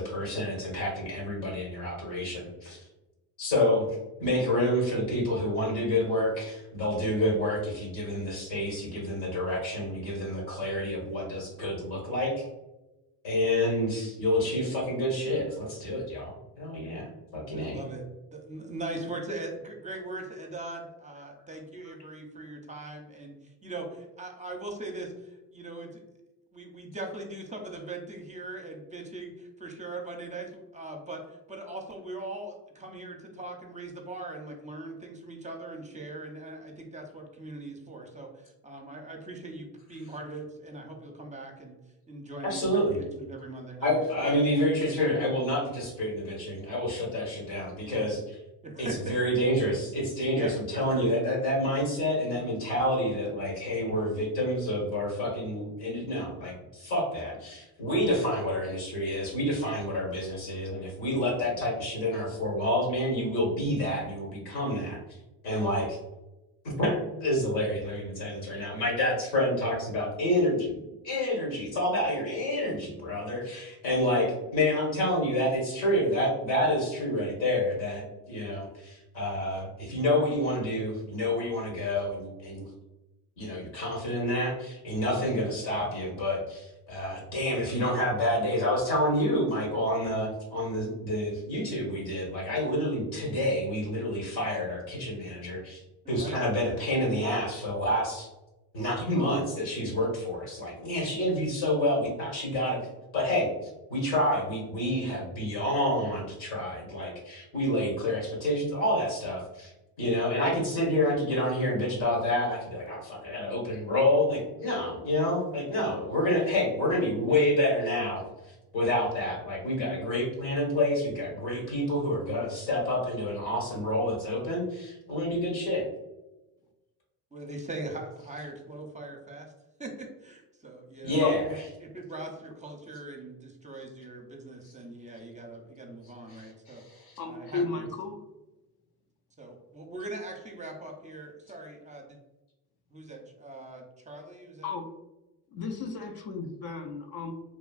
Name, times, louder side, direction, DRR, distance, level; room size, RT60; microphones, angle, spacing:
voice 1, 0.0-2.8 3.4-3.9 4.2-12.5 13.2-17.8 42.4-43.0 43.8-48.4 48.8-65.0 65.4-66.0 66.6-70.8 71.0-82.6 83.4-95.8 96.1-98.3 98.7-102.8 103.1-103.5 103.9-109.7 110.0-118.2 118.7-125.9 131.0-131.4 136.3-137.1, left 1 dB, 80° left, -2 dB, 1.3 m, -28 dB
voice 2, 17.5-18.0 18.3-26.0 26.5-41.8 42.1-44.3 48.6-49.1 50.3-51.0 72.6-72.9 96.0-96.4 127.3-129.5 129.8-131.3 131.8-136.8 137.2-137.9 139.4-142.2 142.9-144.7, right 2 dB, 15° right, 2 dB, 0.6 m, -41 dB
voice 3, 137.2-138.2 144.6-144.9 145.5-147.3, left 4 dB, 55° left, 5 dB, 0.5 m, -34 dB
3.0 x 2.4 x 2.3 m, 1.0 s
supercardioid pair, 60°, 45 cm